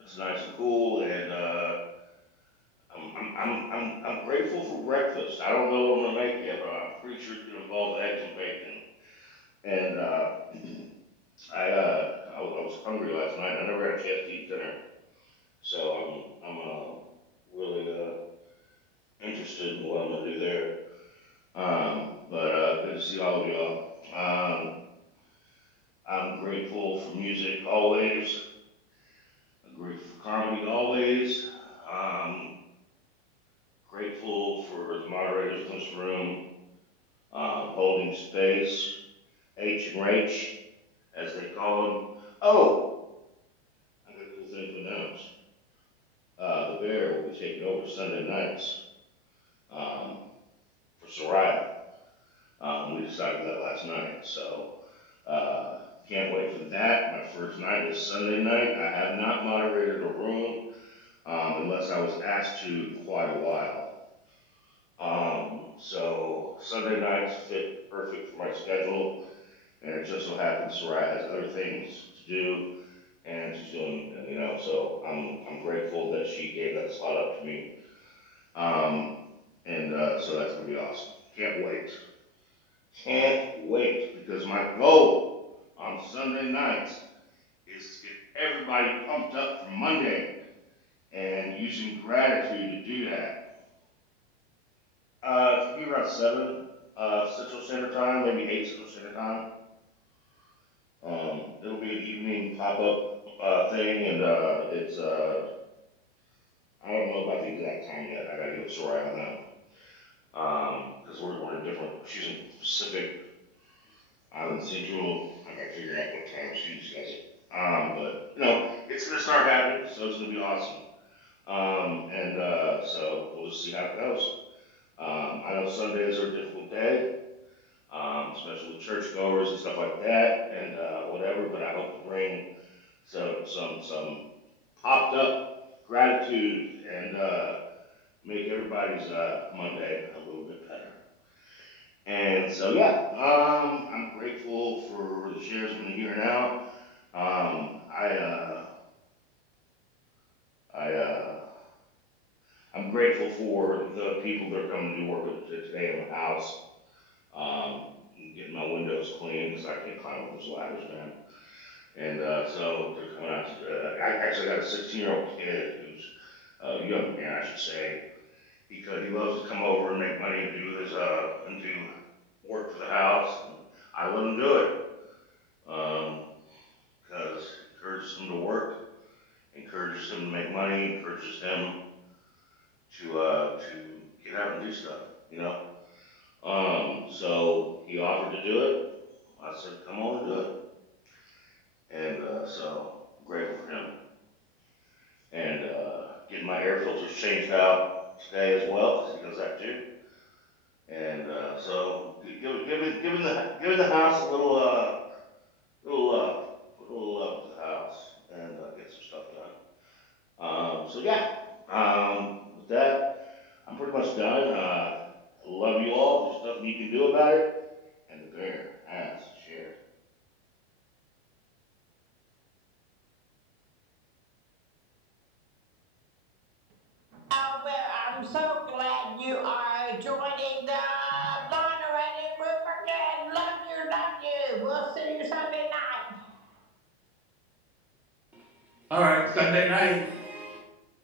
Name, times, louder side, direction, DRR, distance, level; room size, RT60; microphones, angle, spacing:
voice 1, 0.0-1.8 2.9-10.8 11.4-14.7 15.6-16.9 17.5-18.1 19.2-20.7 21.5-24.7 26.0-28.5 29.7-32.5 33.9-36.4 37.3-39.0 39.6-40.6 41.1-42.8 44.1-45.3 46.4-48.8 49.7-50.2 51.0-51.7 52.6-54.7 54.9-63.9 65.0-69.3 69.8-72.9 73.2-77.6 77.9-79.1 79.6-82.0 82.9-85.2 85.8-87.0 87.7-90.3 91.1-93.3 95.2-96.6 97.0-99.4 101.0-103.0 103.4-105.5 106.8-109.4 109.7-113.1 114.3-117.2 117.5-120.8 121.2-124.3 125.0-127.1 127.9-132.4 133.1-134.2 134.8-135.4 135.9-137.6 138.2-140.9 141.4-148.7 150.7-151.6 152.7-156.6 157.3-157.8 158.1-168.0 168.7-172.0 172.4-174.7 175.7-176.2 176.5-176.6 177.1-178.7 179.5-181.7 182.9-185.0 185.3-185.6 185.9-188.8 189.4-190.5 191.9-192.9 193.3-193.9 195.3-197.9 198.2-199.8 200.9-205.0 205.8-206.4 206.9-209.5 210.4-211.3 211.7-212.3 212.7-215.0 215.4-217.5 218.1-219.7, left 2 dB, 10° left, -3 dB, 0.4 m, -29 dB
voice 2, 227.1-236.3, right 2 dB, 35° right, 1 dB, 1.3 m, -30 dB
voice 3, 238.9-240.6, right 1 dB, 5° right, -5 dB, 1.5 m, -25 dB
7.0 x 2.9 x 5.5 m, 0.91 s
supercardioid pair, 165°, 33 cm